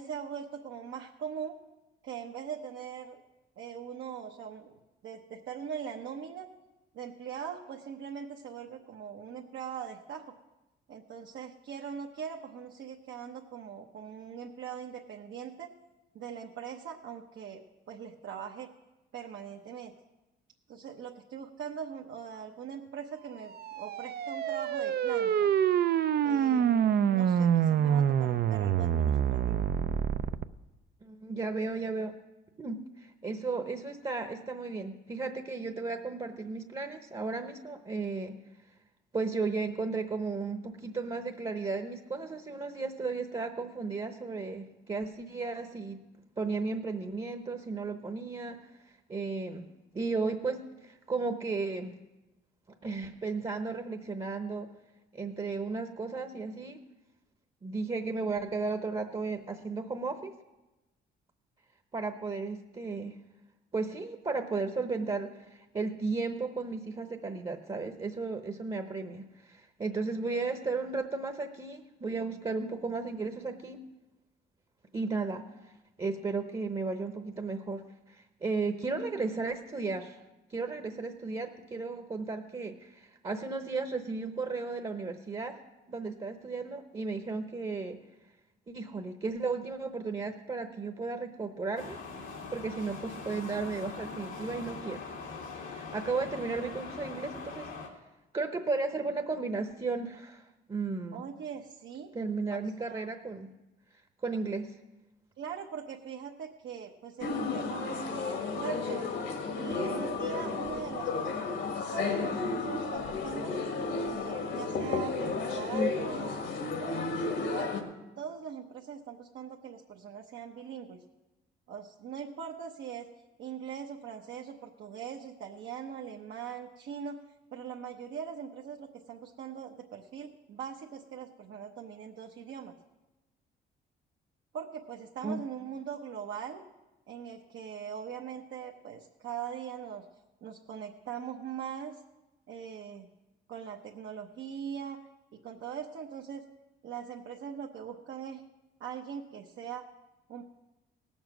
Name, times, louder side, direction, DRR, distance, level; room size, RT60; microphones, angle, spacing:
voice 1, 0.0-1.6 2.0-3.2 3.6-4.8 5.0-6.5 6.9-10.3 10.9-15.7 16.1-17.6 17.9-18.7 19.1-19.9 20.7-25.5 26.2-29.6 101.1-102.1 102.5-103.1 105.4-109.1 109.6-111.5 111.9-113.5 114.0-116.4 116.8-117.7 118.2-121.0 121.7-123.1 123.4-127.2 127.5-132.7 134.5-136.6 137.1-140.0 140.4-142.0 142.5-143.1 143.5-145.0 145.4-146.4 146.8-148.4 148.8-149.9 150.3-150.5, right 8 dB, 75° right, 1 dB, 1.0 m, -41 dB
sound 1, 23.5-30.5, right 9 dB, 55° right, 0.5 m, -26 dB
voice 2, 31.0-32.2 32.6-38.3 39.1-46.0 46.4-49.7 49.9-52.0 52.8-54.7 55.1-56.8 57.6-60.3 61.9-63.2 63.7-73.8 74.9-75.5 76.0-77.8 78.1-80.2 80.5-85.6 85.9-88.0 88.7-92.0 92.5-95.0 95.5-97.7 98.3-100.4 100.7-101.2 102.1-103.5 104.2-104.7 135.2-135.4, right 4 dB, 25° right, 6 dB, 0.9 m, -34 dB
sound 2, 91.8-97.9, left 4 dB, 85° left, 2.2 m, -42 dB
sound 3, 107.2-117.8, left 4 dB, 70° left, 1.8 m, -33 dB
18.0 x 7.2 x 6.0 m, 1.0 s
cardioid pair, 90°, 20 cm